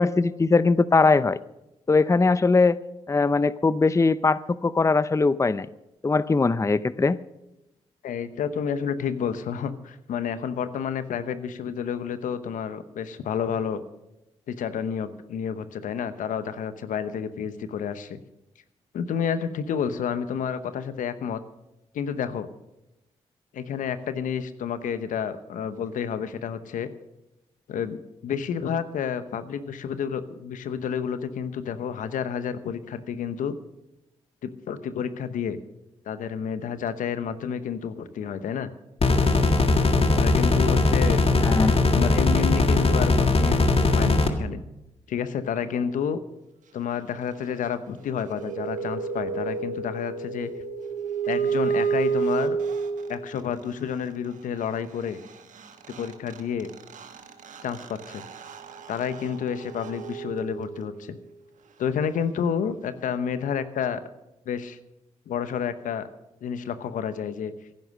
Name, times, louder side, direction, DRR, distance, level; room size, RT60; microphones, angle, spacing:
voice 1, 0.0-1.4 1.9-2.8 3.1-5.7 6.0-7.2 41.4-41.8, left 3 dB, 20° left, 18 dB, 0.5 m, -20 dB
voice 2, 8.0-13.8 14.5-18.2 18.9-21.4 21.9-22.5 23.5-26.9 27.7-28.0 28.2-33.5 34.4-35.6 36.1-38.7 40.1-41.2 41.9-44.6 45.1-46.2 46.7-50.5 51.3-52.6 53.1-55.2 56.0-56.7 57.6-58.2 58.9-61.2 61.8-64.0 64.5-64.8 65.3-66.1 66.4-67.5, left 7 dB, 80° left, 13 dB, 0.9 m, -30 dB
sound 1, 39.0-44.3, left 3 dB, 45° left, 1.8 m, -20 dB
sound 2, 48.0-53.4 55.3-55.4 55.6-61.1, right 5 dB, 70° right, 1.5 m, -30 dB
14.5 x 11.0 x 6.4 m, 0.93 s
supercardioid pair, 45°, 13 cm